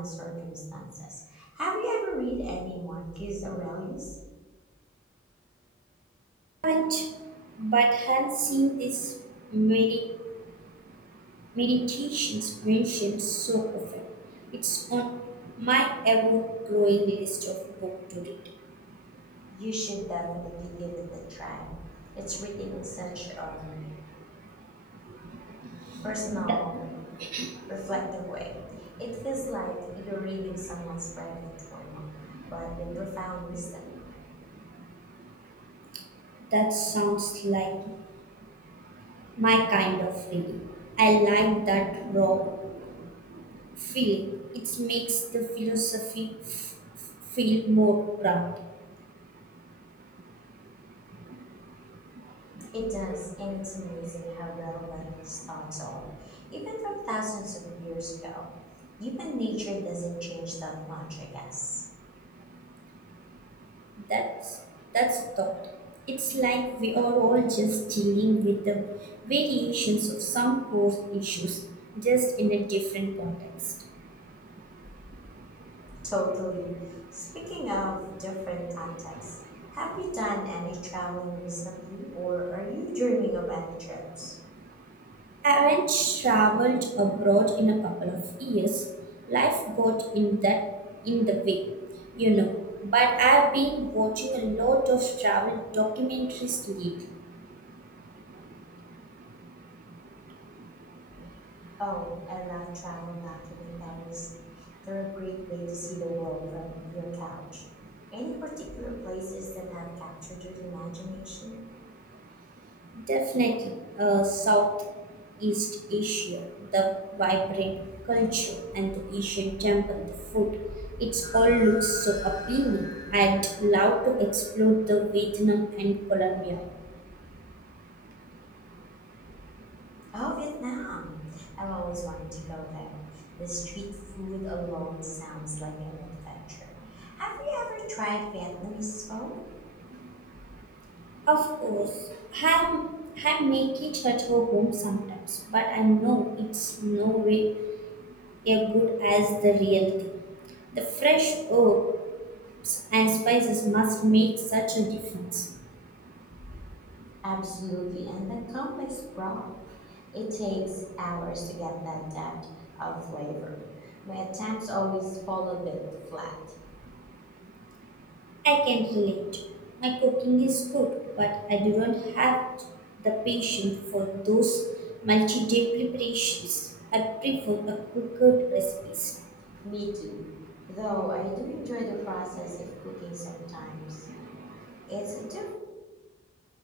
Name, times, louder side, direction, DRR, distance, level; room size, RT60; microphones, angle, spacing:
voice 1, 0.0-4.2 19.5-21.7 22.1-23.8 26.0-26.9 27.7-34.0 52.7-58.5 59.0-61.8 75.9-79.3 79.5-84.3 100.4-100.5 101.8-104.3 104.6-107.6 108.1-111.6 120.9-121.0 130.1-139.4 156.5-156.6 157.2-159.5 159.9-163.5 163.8-165.8 166.1-166.3 179.6-180.2 180.7-184.1 184.9-185.5, right 1 dB, 5° right, -7 dB, 2.9 m, -35 dB
voice 2, 6.6-7.1 7.6-9.0 9.5-10.0 11.6-13.7 14.6-15.1 15.6-17.5 18.1-18.2 26.3-26.6 27.3-27.5 36.5-37.8 39.4-40.6 41.0-42.5 43.9-44.3 44.8-46.3 47.4-48.5 64.1-64.3 64.9-65.5 66.1-68.8 69.3-71.6 72.0-73.3 85.4-88.8 89.3-90.6 91.1-91.6 92.2-92.5 92.8-96.9 113.1-113.6 114.0-114.7 115.4-115.7 115.9-116.4 116.7-116.9 117.2-117.7 118.1-119.8 120.3-120.5 121.0-126.6 141.3-141.9 142.3-142.8 143.2-145.1 145.5-147.5 148.5-150.0 150.7-151.9 152.9-155.0 155.3-155.4 168.4-169.2 169.8-170.9 171.2-172.5 173.0-174.6 175.0-176.6 176.9-178.6, right 2 dB, 50° right, 5 dB, 0.6 m, -25 dB
High Mountain, 121.2-125.2, left 5 dB, 20° left, 0.7 m, -39 dB
8.2 x 5.4 x 4.9 m, 1.2 s
head